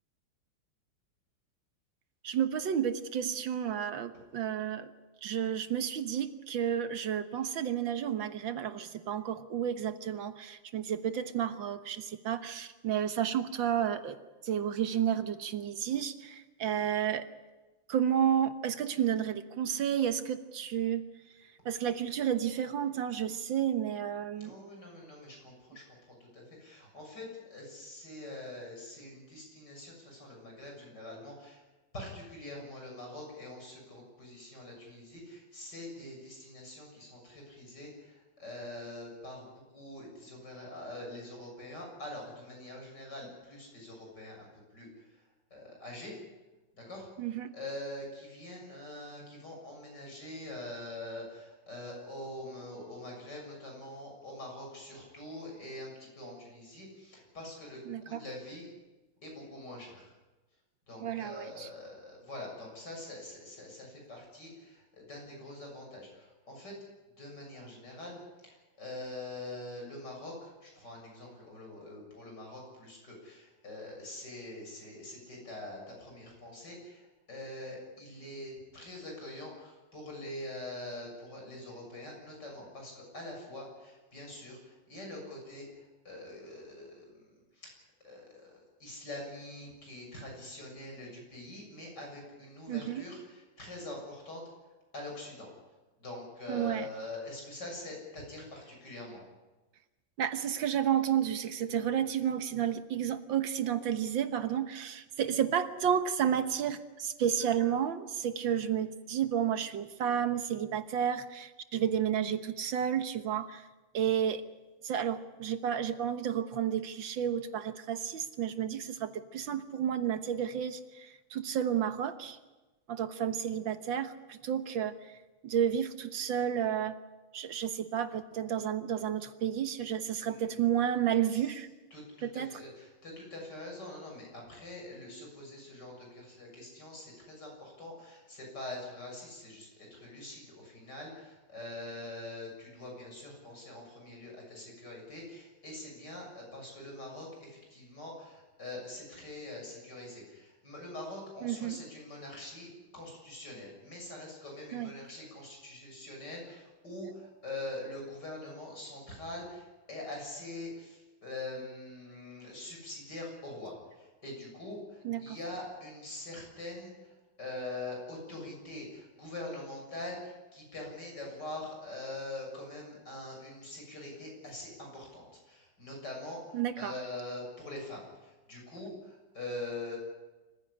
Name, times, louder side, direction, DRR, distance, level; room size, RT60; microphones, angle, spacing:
voice 1, 2.2-4.9 5.2-14.2 14.4-17.3 17.9-21.0 21.7-24.6 47.2-47.5 57.9-58.2 61.0-61.7 92.7-93.1 96.5-96.9 100.2-113.7 113.9-114.4 114.8-122.4 122.9-125.1 125.4-127.0 127.3-131.7 132.2-132.5 151.4-151.8 154.7-154.9 165.0-165.4 176.5-177.0, right 9 dB, 85° right, 10 dB, 2.0 m, -31 dB
voice 2, 24.4-31.6 31.9-44.9 45.1-45.2 45.5-46.2 46.7-47.1 47.5-58.7 59.2-60.1 60.9-66.7 67.2-85.7 86.0-87.7 88.0-88.5 88.8-94.4 94.9-95.5 96.0-99.2 130.2-130.6 131.3-131.6 131.9-180.0, left 2 dB, 60° left, 0 dB, 7.8 m, -44 dB
25.0 x 15.5 x 9.9 m, 1.1 s
omnidirectional pair, 2.0 m